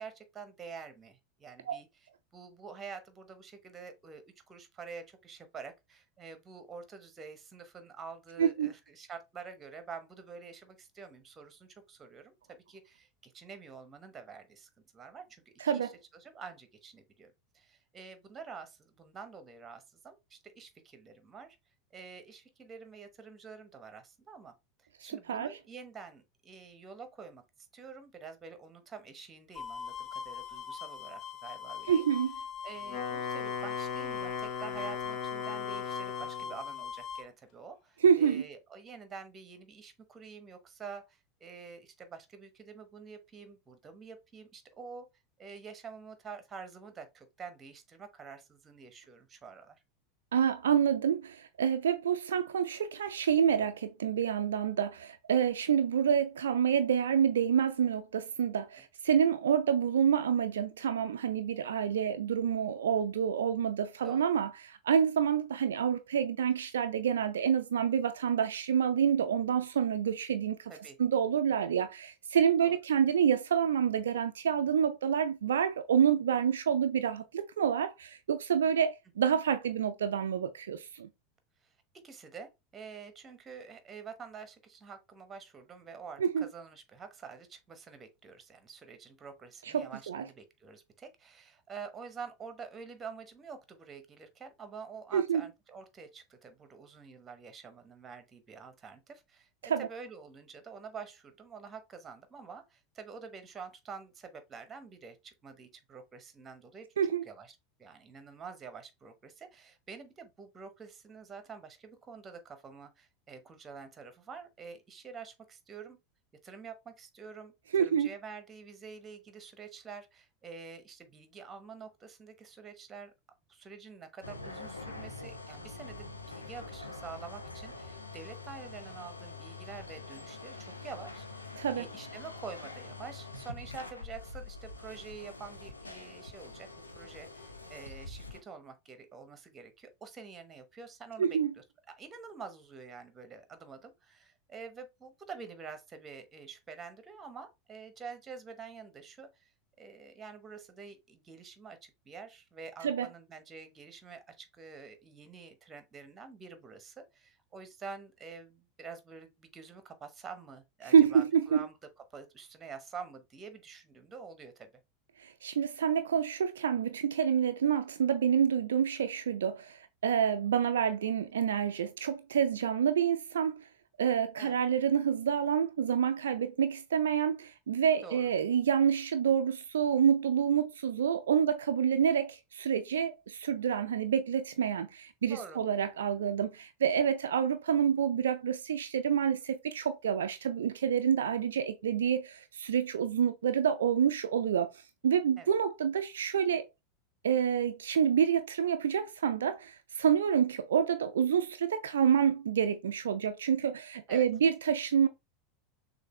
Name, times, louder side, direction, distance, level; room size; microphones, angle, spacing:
voice 1, 0.0-1.9 2.3-15.9 16.2-21.6 21.9-24.5 25.0-27.4 27.7-32.0 32.6-45.1 45.4-49.8 64.0-64.4 70.7-71.0 72.6-72.8 79.2-79.4 81.6-106.9 107.2-116.0 116.4-123.1 123.5-131.5 131.7-136.7 136.9-141.6 142.0-149.5 149.8-161.8 162.1-164.7 174.4-174.6 178.0-178.3 185.3-185.6 195.4-195.5 204.1-204.3, right 5 dB, 25° right, 1.1 m, -48 dB
voice 2, 8.4-8.7 15.6-16.0 25.0-25.6 31.9-32.3 38.0-38.4 50.3-70.7 71.0-81.1 86.2-86.5 89.7-90.2 95.1-95.4 99.6-99.9 107.0-107.2 117.7-118.1 131.6-131.8 141.2-141.5 152.8-153.1 160.9-161.7 165.2-173.7 174.0-196.6 197.2-205.1, right 8 dB, 70° right, 0.4 m, -28 dB
sound 1, 29.5-37.2, left 7 dB, 25° left, 0.7 m, -41 dB
Wind instrument woodwind instrument, 32.8-36.6, left 6 dB, 45° left, 1.0 m, -37 dB
sound 2, 124.2-138.4, left 3 dB, 85° left, 0.7 m, -45 dB
6.4 x 2.6 x 3.2 m
figure-of-eight pair, 85°, 0 cm